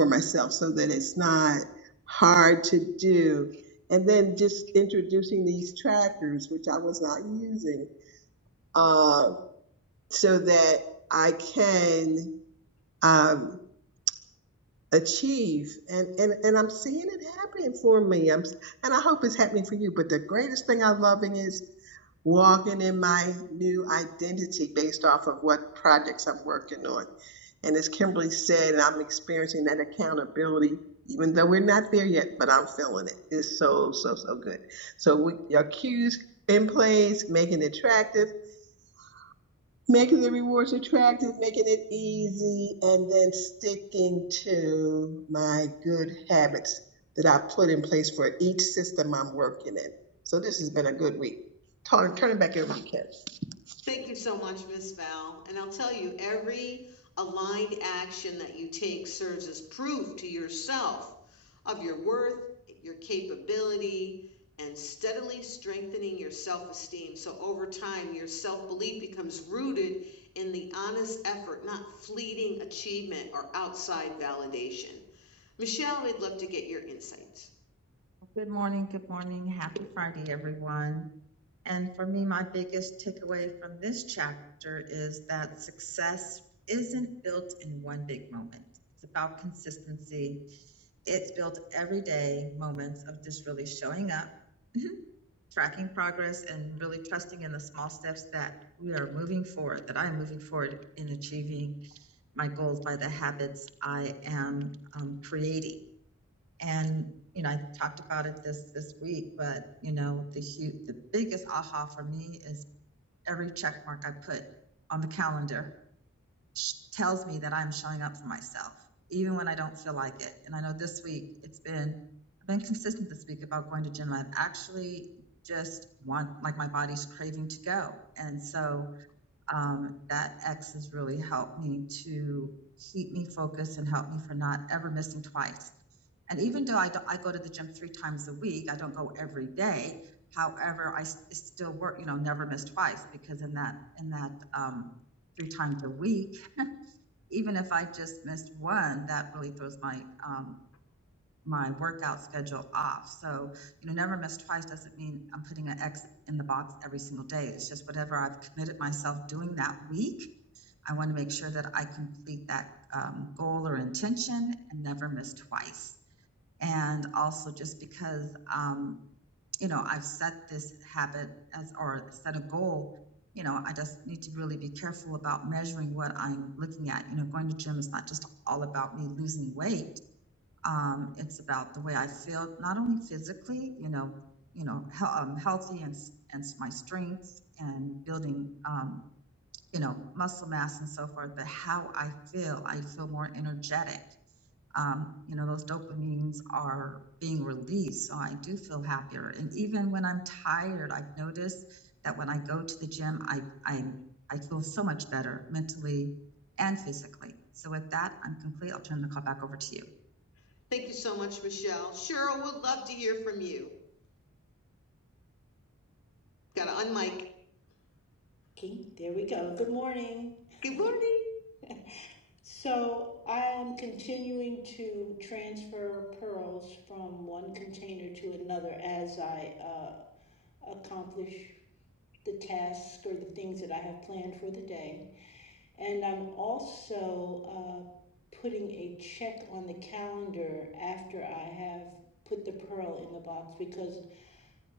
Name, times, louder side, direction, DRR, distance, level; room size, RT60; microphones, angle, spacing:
voice 1, 0.0-1.6 2.1-3.5 3.9-7.9 8.7-9.4 10.1-10.8 11.1-12.3 13.0-13.6 14.9-21.6 22.2-27.3 27.6-30.8 31.1-36.2 36.5-38.3 39.9-46.8 47.2-49.9 50.3-51.3 51.8-53.1, right 3 dB, 55° right, 15 dB, 1.3 m, -24 dB
voice 2, 53.9-61.0 61.3-62.3 62.8-64.1 64.6-75.0 75.3-77.5 210.7-213.7 216.5-217.1 220.6-221.2, left 3 dB, 85° left, 9 dB, 3.8 m, -34 dB
voice 3, 78.4-81.1 81.7-84.4 84.6-86.4 86.7-88.6 89.1-90.6 91.1-94.3 94.7-95.0 95.5-98.5 98.8-102.0 102.4-105.7 106.6-107.1 107.3-112.6 113.3-114.4 114.9-115.7 116.6-118.7 119.1-122.0 122.4-125.1 125.4-128.9 129.5-132.5 132.8-135.6 136.3-139.9 140.3-144.9 145.4-146.7 147.3-150.6 151.5-155.9 156.3-160.3 160.8-165.9 166.6-169.0 169.6-172.9 173.3-178.2 178.5-179.9 180.6-184.1 184.5-187.2 187.6-189.0 189.7-194.0 194.7-203.9 204.3-206.1 206.6-209.8, right 3 dB, 85° right, 10 dB, 2.0 m, -34 dB
voice 4, 218.6-220.8 221.7-222.1 222.4-230.0 230.6-231.5 232.2-237.8 238.3-241.9 242.3-244.5, left 2 dB, 30° left, 5 dB, 4.9 m, -38 dB
24.5 x 15.5 x 8.6 m, 0.67 s
head